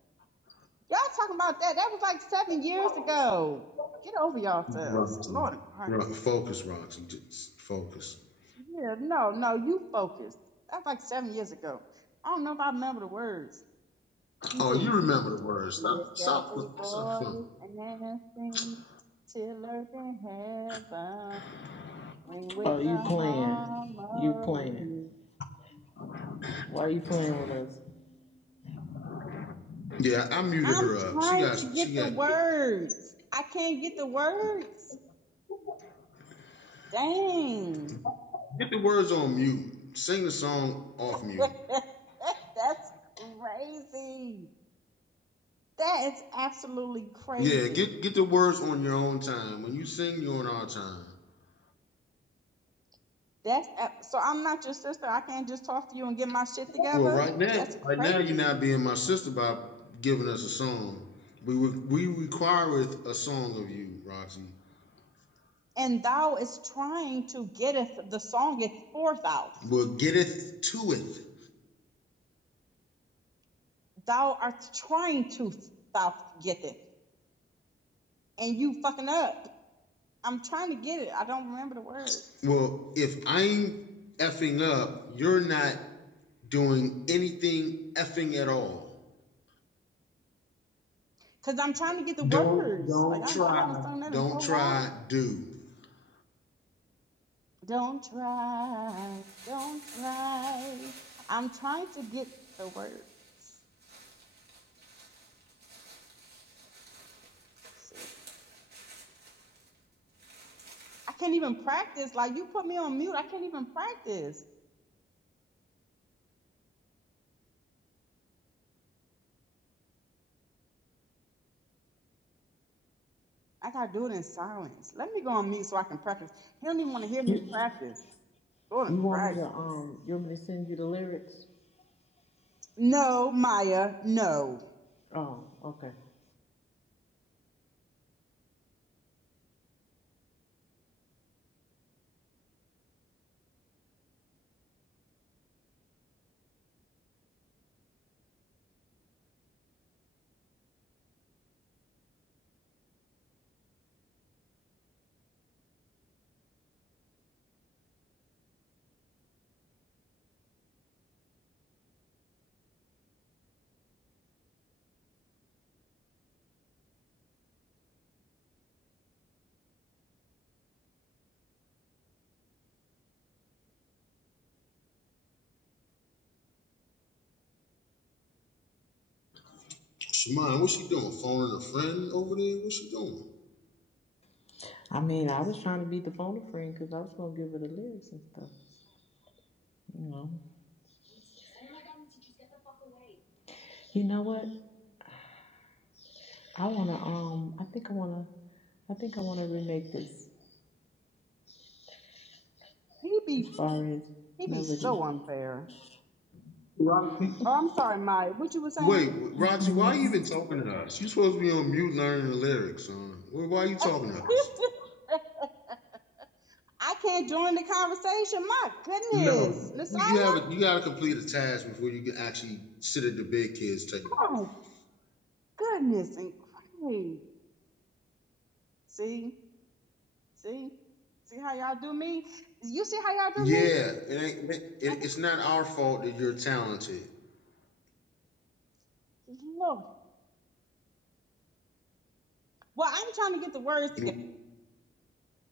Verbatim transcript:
Y'all talking about that? That was like seven years ago. Get over yourselves. Lord of Christ. Focus, Rox. Focus. Yeah, no, no, you focus. That was like seven years ago. I don't know if I remember the words. Oh, you remember the words. Stop, stop, stop. Oh, you playing. You playing. Why are you playing with us? Yeah, I muted I'm her up. She got, to get she the got... words. I can't get the words. Dang. Get the words on mute. Sing the song off mute. That's crazy. That is absolutely crazy. Yeah, get get the words on your own time. When you sing, you're on our time. That's so. I'm not your sister. I can't just talk to you and get my shit together. Well, right now, right now, you're not being my sister by giving us a song. We we require a song of you, Roxy. And thou is trying to getteth the song it forth out. Well, getteth to it. Thou art trying to thou get it. And you fucking up. I'm trying to get it. I don't remember the words. Well, if I'm effing up, you're not doing anything effing at all. Because I'm trying to get the don't, words. Don't like, try. Don't try. Do. Don't try. Don't try. I'm trying to get the words. I can't even practice. Like, you put me on mute. I can't even practice. I gotta do it in silence. Let me go on mute so I can practice. He don't even want to hear me practice. Go you want me to, um, you want me to send you the lyrics? No, Maya, no. Oh, okay. Shemai, what's she doing? Phoning a friend over there? What's she doing? I mean, I was trying to beat the phone a friend because I was going to give her the lyrics and stuff. You know. Oh my God, just get the fuck away. You know what? I want to, um, I think I want to, I think I want to remake this. He be, as far as he be so unfair. Oh, I'm sorry, Mike. What you were saying? Wait, Roxy, why are you even talking to us? You're supposed to be on mute learning the lyrics, son. Why are you talking to us? I can't join the conversation. My goodness. No, you, have a, you got to complete a task before you can actually sit at the big kids' table. Oh, goodness and great. See? See? See how y'all do me? You see how y'all do yeah, me? Yeah, it ain't, it, it's not our fault that you're talented. No. Well, I'm trying to get the words together.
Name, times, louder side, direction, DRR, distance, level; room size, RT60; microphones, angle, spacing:
voice 1, 0.9-3.6 4.0-5.0 5.3-5.9 8.6-10.3 10.7-11.8 12.2-13.5 14.5-14.9 15.8-18.8 19.3-21.4 22.3-25.1 30.6-32.9 33.3-34.7 36.9-38.0 41.1-41.8 42.2-42.7 43.2-44.5 45.8-47.8 53.4-57.2 57.5-57.7 58.0-58.5 65.8-69.5 74.1-75.5 75.9-76.7 78.4-79.3 80.2-82.2 91.4-94.8 97.6-100.9 101.3-102.3 102.6-103.0 111.2-114.3 123.6-128.0 128.7-129.3 132.8-134.6 203.0-203.5 204.4-205.7 207.4-209.1 213.8-213.9 214.3-214.7 215.1-215.8 216.8-220.4 224.2-224.5 225.6-227.2 228.9-229.3 230.4-230.7 231.3-233.7 234.9-235.0 239.3-239.8 242.8-244.1, right 1 dB, 20° right, 11 dB, 0.5 m, -31 dB
voice 2, 2.8-3.1 3.8-3.9 4.7-5.5 5.9-8.1 14.4-17.3 18.5-19.0 20.7-20.8 21.3-22.1 22.7-22.8 24.1-24.2 26.0-26.7 27.0-27.5 28.6-32.1 33.9-34.0 35.5-35.9 36.2-37.0 37.9-41.5 43.2-43.3 47.4-51.1 56.8-61.0 61.4-64.5 69.6-71.2 82.0-82.2 82.4-83.8 84.2-85.8 86.5-88.9 92.2-95.5 179.5-179.7 180.0-183.2 206.4-207.3 208.8-214.3 219.1-219.5 219.9-224.3 233.4-237.1 244.0-244.1, left 4 dB, 60° left, 6 dB, 1.3 m, -29 dB
voice 3, 22.3-24.9 26.7-27.7 28.0-28.1 28.7-28.8 126.8-127.4 128.9-131.4 135.1-135.9 184.5-188.8 189.9-190.4 191.0-193.2 193.5-194.5 195.0-195.6 196.0-198.3 199.0-200.1 201.5-203.1 203.5-204.0 204.5-205.0 205.6-206.0 207.2-207.3 209.4-210.1, left 2 dB, 30° left, 9 dB, 0.9 m, -34 dB
sound 1, 98.3-111.1, right 2 dB, 50° right, 3.4 m, -52 dB
22.5 x 9.4 x 3.9 m, 1.1 s
wide cardioid pair, 90°, 21 cm